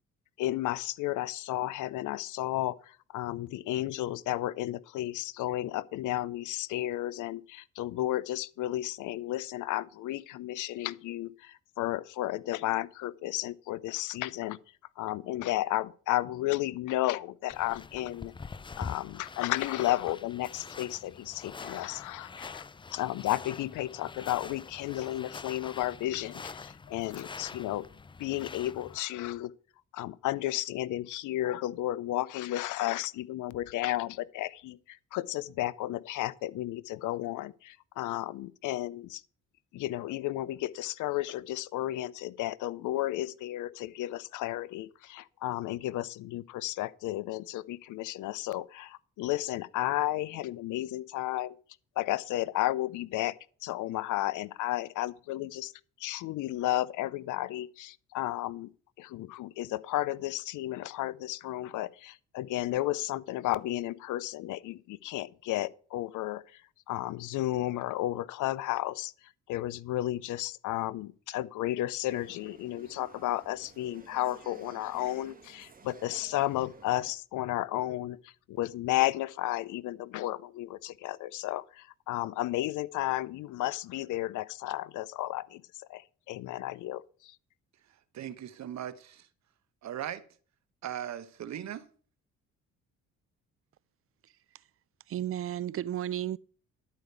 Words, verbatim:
in my spirit, I saw heaven. I saw um, the angels that were in the place going up and down these stairs, and the Lord just really saying, "Listen, I'm recommissioning you for for a divine purpose and for this season." Um, in that I I really know that I'm in um, a new level, the next place that He's taking us. Um, Doctor Gipe talked about rekindling the flame of our vision, and you know, being able to um, understand and hear the Lord walking with us even when we're down, but that He puts us back on the path that we need to go on. Um, and you know, even when we get discouraged or disoriented, that the Lord is there to give us clarity um, and give us a new perspective and to recommission us. So, listen, I had an amazing time. Like I said, I will be back to Omaha, and I, I really just truly love everybody um, who who is a part of this team and a part of this room. But again, there was something about being in person that you, you can't get over um, Zoom or over Clubhouse. There was really just um, a greater synergy. You know, you talk about us being powerful on our own, but the sum of us on our own was magnified even the more when we were together. So um, amazing time. You must be there next time. That's all I need to say. Amen. I yield. Thank you so much. All right. Uh, Selena. Amen. Good morning.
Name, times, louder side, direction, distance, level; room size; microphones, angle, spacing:
voice 1, 0.4-14.6 15.0-18.3 18.8-22.6 22.9-27.9 28.2-29.5 29.9-39.2 39.7-51.6 52.0-53.4 53.6-55.7 56.0-58.7 59.0-66.6 66.9-69.1 69.5-85.6 85.9-87.4, left 15 dB, 85° left, 0.6 m, -33 dB
sound 1, 17.5-29.0, left 4 dB, 15° left, 0.4 m, -45 dB
sound 2, 72.1-77.1, right 5 dB, 30° right, 1.9 m, -54 dB
voice 2, 88.1-89.3 89.8-90.2 90.8-91.8, right 10 dB, 65° right, 1.1 m, -38 dB
voice 3, 95.1-96.4, right 11 dB, 50° right, 0.4 m, -33 dB
11.5 x 5.1 x 8.1 m
cardioid pair, 90°, 30 cm